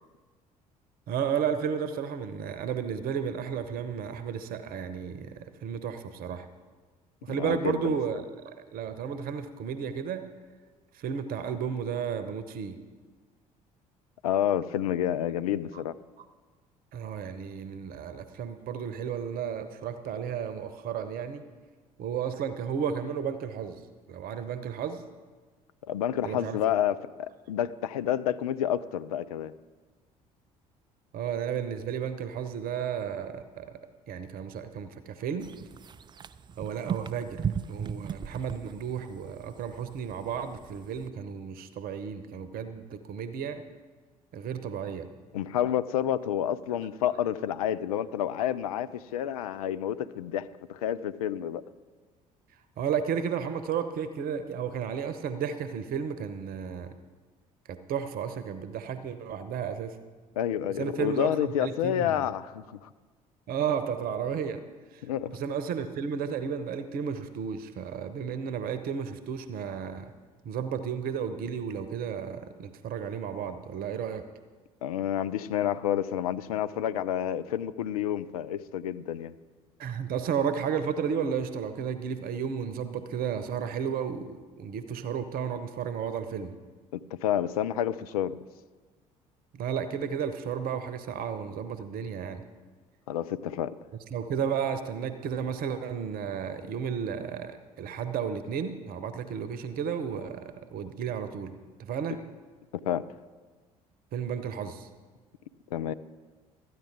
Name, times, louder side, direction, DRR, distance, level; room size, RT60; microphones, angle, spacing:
voice 1, 1.1-6.5 7.2-10.2 10.9-12.8 16.9-21.4 22.0-23.8 24.1-25.0 26.2-26.6 31.1-33.8 34.1-35.5 36.6-37.4 37.7-43.6 44.3-45.1 52.8-56.9 57.7-60.0 60.8-62.3 63.5-64.6 64.9-65.0 65.3-70.1 70.4-74.2 79.8-86.5 89.5-92.4 94.1-101.5 101.8-102.2 104.1-104.9, right 7 dB, 50° right, 11 dB, 0.8 m, -33 dB
voice 2, 7.3-8.0 14.2-15.9 25.9-29.5 45.3-51.6 60.4-62.9 65.0-65.4 74.8-79.3 86.9-88.4 93.1-93.7 102.9-103.0 105.7-105.9, left 10 dB, 75° left, 14 dB, 0.4 m, -29 dB
sound 1, 35.4-41.1, right 7 dB, 25° right, 0.4 m, -38 dB
13.5 x 9.5 x 4.9 m, 1.4 s
figure-of-eight pair, 55°, 19 cm